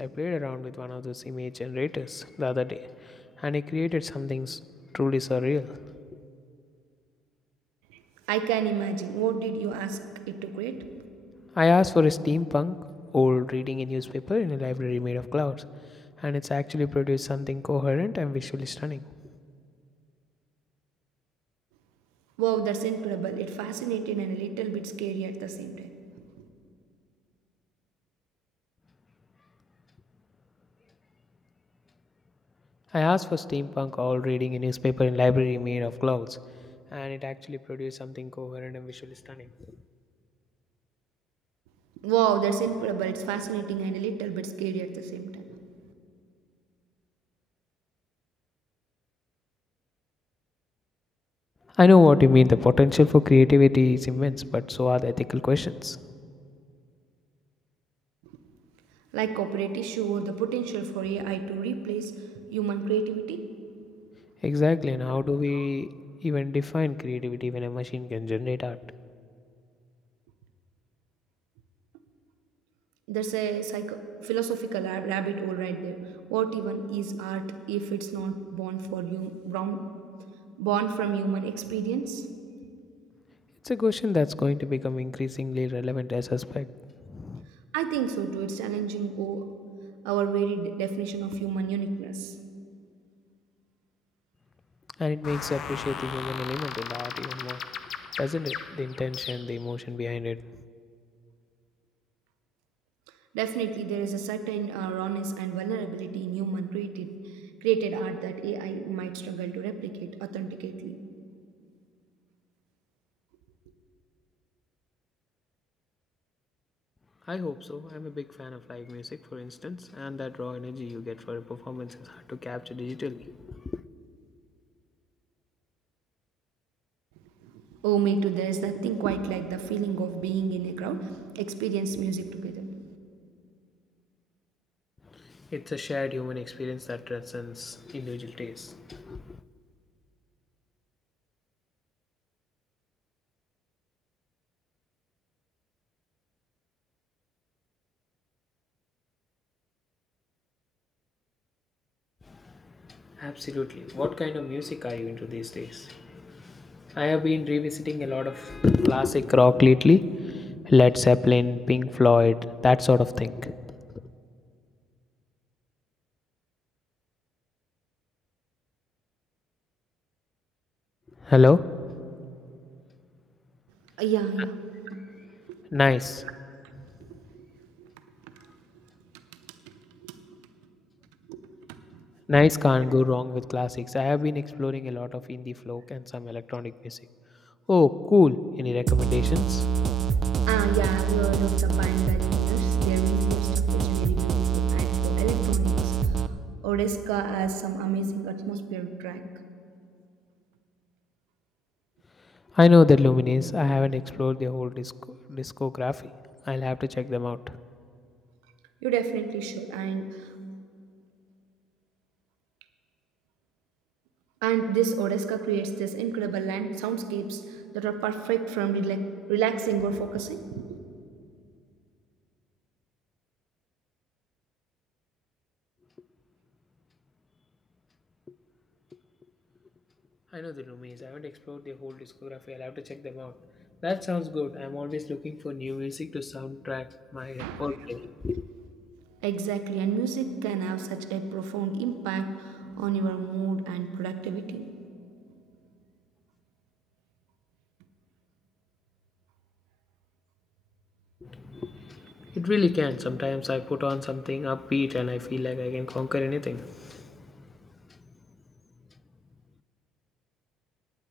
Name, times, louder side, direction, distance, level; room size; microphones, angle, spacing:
voice 1, 0.0-4.6 4.9-5.8 11.6-12.8 13.1-15.5 16.2-19.0 32.9-36.4 36.9-39.5 51.8-56.0 64.4-65.9 66.2-68.8 83.6-86.7 87.1-87.5 95.0-97.6 98.2-100.4 117.3-123.8 135.5-139.2 152.3-152.4 153.1-162.4 162.6-163.7 171.2-171.6 175.7-176.3 182.3-187.0 187.7-189.7 202.5-204.9 205.3-206.0 206.5-207.6 230.3-233.3 233.8-238.4 251.2-257.1, left 4 dB, 25° left, 0.4 m, -26 dB
voice 2, 8.3-10.0 10.3-10.9 22.4-25.9 42.0-45.6 59.1-62.2 62.5-63.4 64.9-65.0 65.5-65.7 73.1-79.9 80.6-82.2 87.7-89.5 90.0-92.3 103.3-107.1 107.6-111.0 127.4-127.5 127.8-132.7 174.0-174.6 174.9-175.0 175.5-175.6 177.1-177.2 177.8-177.9 180.0-180.2 181.3-182.0 190.5-195.9 196.6-199.2 208.8-210.3 214.4-219.0 219.3-220.8 237.4-237.8 239.2-244.7, right 7 dB, 85° right, 0.7 m, -29 dB
sound 1, 95.2-99.7, left 7 dB, 60° left, 0.7 m, -37 dB
sound 2, 188.9-196.3, right 6 dB, 50° right, 0.4 m, -25 dB
10.0 x 9.1 x 8.1 m
supercardioid pair, 80°, 0 cm